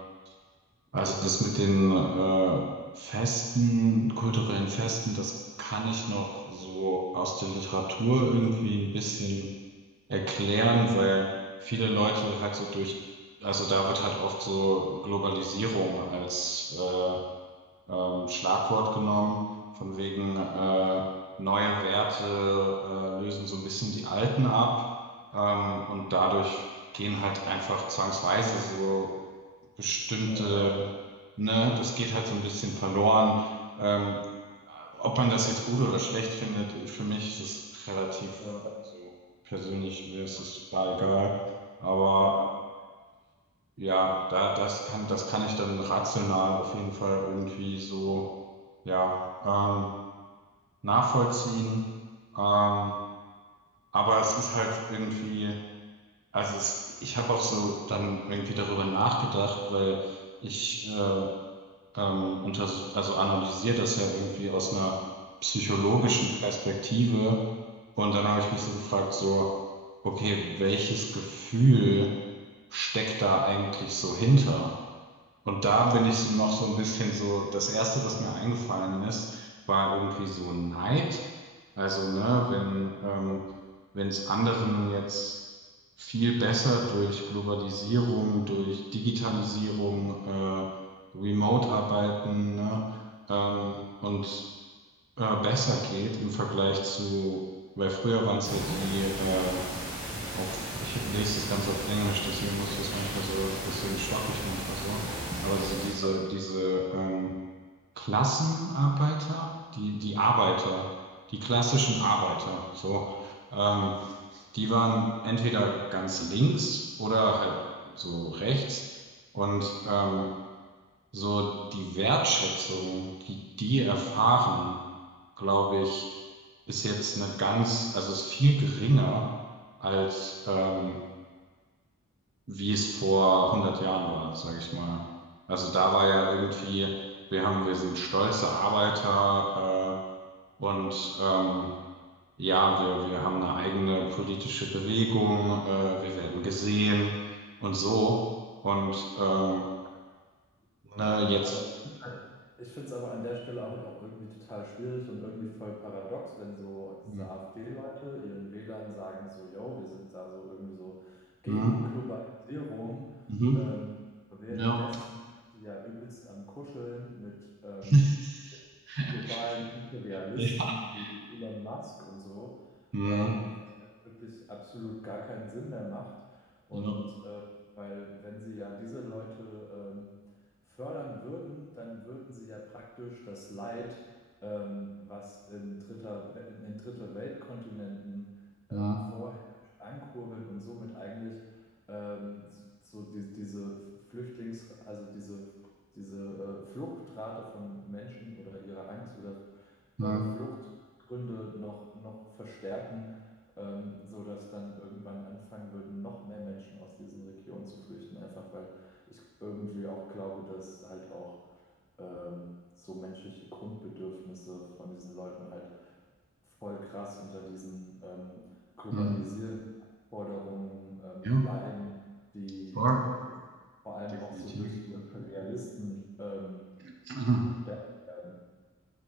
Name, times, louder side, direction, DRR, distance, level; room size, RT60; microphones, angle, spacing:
voice 1, 0.9-2.7 3.0-5.3 5.6-9.5 10.1-11.3 11.6-12.9 13.4-17.2 17.9-19.4 19.8-21.0 21.4-24.7 25.3-26.6 26.9-29.1 29.8-30.8 31.4-34.2 34.7-38.3 39.5-41.3 41.8-42.3 43.8-48.2 48.8-49.9 50.8-51.8 52.3-52.9 53.9-55.6 56.3-56.7 57.0-60.0 60.4-61.3 61.9-65.0 65.4-67.4 68.0-69.5 70.0-72.1 72.7-74.7 75.5-81.2 81.8-83.4 83.9-85.3 86.0-90.7 91.1-92.8 93.3-94.4 95.2-97.4 97.8-99.6 100.3-105.0 105.4-107.3 108.0-110.9 111.3-113.9 114.5-117.6 117.9-118.8 119.3-120.3 121.1-124.8 125.4-126.1 126.7-129.3 129.8-131.0 132.5-135.0 135.5-136.9 137.3-140.0 140.6-141.7 142.4-147.1 147.6-148.2 148.6-149.7 150.9-151.5 157.1-157.3 161.5-161.7 163.3-163.6 164.5-164.8 167.9-168.1 168.5-168.6 168.9-169.4 170.4-170.7 172.9-173.3 176.7-177.0 188.7-189.0 200.0-200.2 218.9-219.1 221.2-221.4 222.8-223.0 224.3-224.7 227.1-227.5, right 2 dB, 55° right, 2 dB, 0.7 m, -28 dB
voice 2, 30.3-30.6 38.4-38.7 40.4-40.5 42.2-42.5 66.0-66.3 105.8-105.9 149.6-149.7 151.4-151.6 152.0-152.3 152.6-163.3 163.5-164.0 164.3-165.2 165.5-168.1 169.1-172.6 173.1-177.5 177.7-180.1 180.7-184.0 184.4-188.3 188.7-189.4 189.8-191.4 191.9-192.6 192.8-195.5 195.9-199.7 200.0-200.6 201.1-203.3 203.6-211.4 212.0-212.5 212.8-215.9 216.6-218.5 218.8-219.6 220.1-221.9 222.3-223.4 223.8-226.7 227.7-228.4, equal, 15° left, -3 dB, 0.9 m, -42 dB
sound 1, 98.4-105.9, right 1 dB, 20° right, 1.3 m, -35 dB
5.1 x 4.4 x 5.1 m, 1.4 s
head